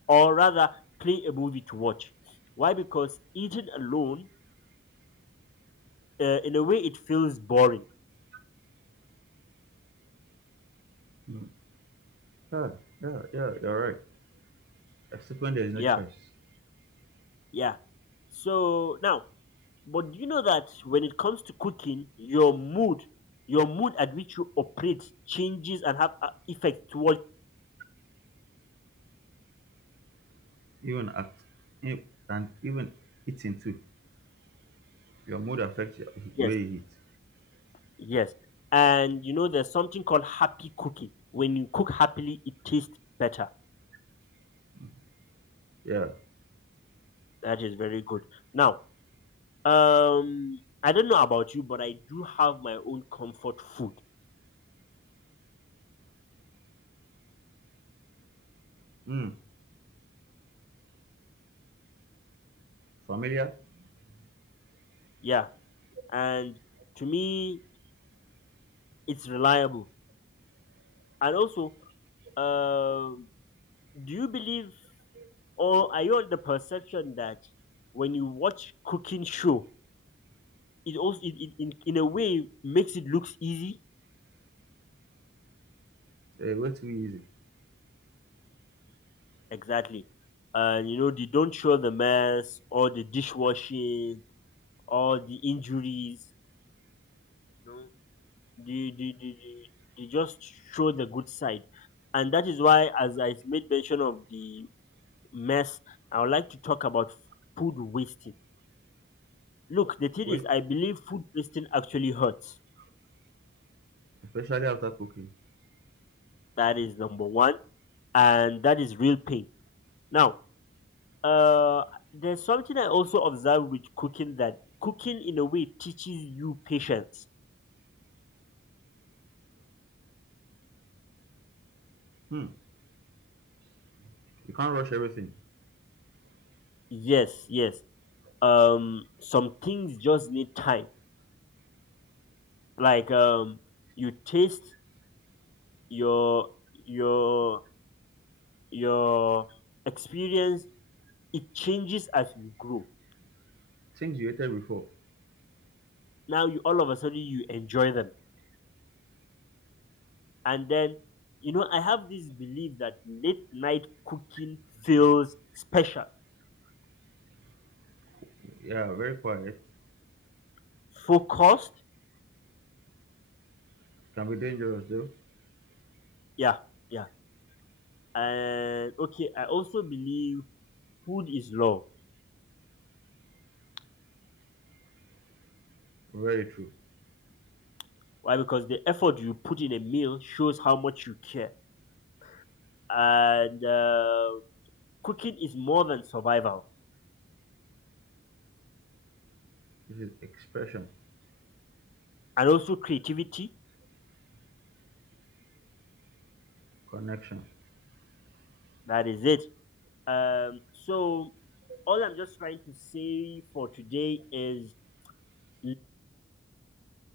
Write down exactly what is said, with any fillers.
or rather play a movie to watch. Why? Because eating alone, uh, in a way, it feels boring. Mm. Yeah, yeah, yeah, you're right. Except when there is no Yeah, choice. yeah. So now, but do you know that when it comes to cooking, your mood, your mood at which you operate changes and have a effect towards. Even act, e- and even eating too. Your mood affects your the Yes, way you eat. yes. And you know, there's something called happy cooking. When you cook happily, it tastes better. Yeah. That is very good. Now, um, I don't know about you, but I do have my own comfort food. Mm. Familiar? Yeah, and to me, it's reliable. And also, um, do you believe, or are you on the perception that when you watch cooking show, it also it, it, in, in a way makes it looks easy? Uh, way too easy. Exactly. And you know, they don't show the mess or the dishwashing or the injuries. You know, they, they, they, they, they just show the good side. And that is why, as I made mention of the mess, I would like to talk about food wasting. Look, the thing is, Wait, I believe food wasting actually hurts. especially after cooking. That is number one, and that is real pain. Now, uh, there's something I also observe with cooking, that cooking in a way teaches you patience. Hmm. You can't rush everything. Yes, yes. Um, some things just need time. Like um, you taste your your your experience. It changes as you grow. Things you hated before. Now you all of a sudden you enjoy them, and then you know I have this belief that late night cooking feels special. Yeah, very quiet. Focused. Can be dangerous though. Yeah, yeah. And okay, I also believe food is love. Very true. Why? Because the effort you put in a meal shows how much you care. And uh, cooking is more than survival. This is expression. And also creativity. Connection. That is it. Um, so all I'm just trying to say for today is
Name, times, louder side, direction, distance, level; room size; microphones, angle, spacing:
voice 1, 0.1-0.7 1.0-2.1 2.6-3.1 3.4-4.3 6.2-7.8 15.8-16.0 17.5-17.8 18.4-19.2 19.9-23.0 23.5-25.0 25.3-26.3 26.6-27.2 36.4-36.5 38.0-38.3 38.7-41.1 41.3-42.4 42.6-42.9 43.2-43.5 47.4-48.2 48.5-48.7 49.6-53.9 65.2-65.5 66.1-66.6 67.0-67.6 69.1-69.8 71.2-71.7 72.4-73.3 74.0-74.7 75.6-77.4 77.9-79.6 80.9-83.8 89.5-90.0 90.5-92.4 92.7-94.2 94.9-96.2 97.7-97.9 98.6-99.7 100.0-101.6 102.1-104.7 105.3-105.8 106.1-107.1 107.6-108.1 109.7-112.3 116.6-117.6 118.1-119.5 120.1-120.3 121.2-121.8 122.1-124.5 124.8-127.0 136.9-137.7 138.4-140.9 142.8-143.6 144.0-144.6 145.9-146.5 146.9-147.6 148.7-149.4 150.0-150.6 151.6-152.8 156.3-158.1 160.4-160.9 161.4-163.8 164.1-164.6 164.8-165.3 165.7-166.0 171.0-171.7 176.4-176.6 176.9-177.1 178.1-180.4 181.1-181.8 188.2-191.5 192.3-192.4 192.9-194.4 195.0-196.6 202.4-203.5 208.9-209.4 210.1-210.6 210.9-211.3 211.9-212.6 212.9-214.7 215.6-215.7, left 5 dB, 40° left, 0.3 m, -26 dB
voice 2, 12.5-14.0 15.1-16.1 30.8-31.3 31.8-32.0 32.3-32.9 33.3-33.8 35.3-36.8 44.8-44.9 45.8-46.1 59.1-59.3 63.1-63.5 75.1-75.3 86.4-87.2 110.3-110.4 114.3-115.3 132.3-132.5 134.5-135.3 154.0-154.8 168.4-169.5 174.2-175.1 186.1-186.7 199.9-200.1 200.4-200.9 206.9-207.4 211.7-211.8, right 3 dB, 60° right, 0.7 m, -32 dB
12.0 x 6.3 x 2.6 m
head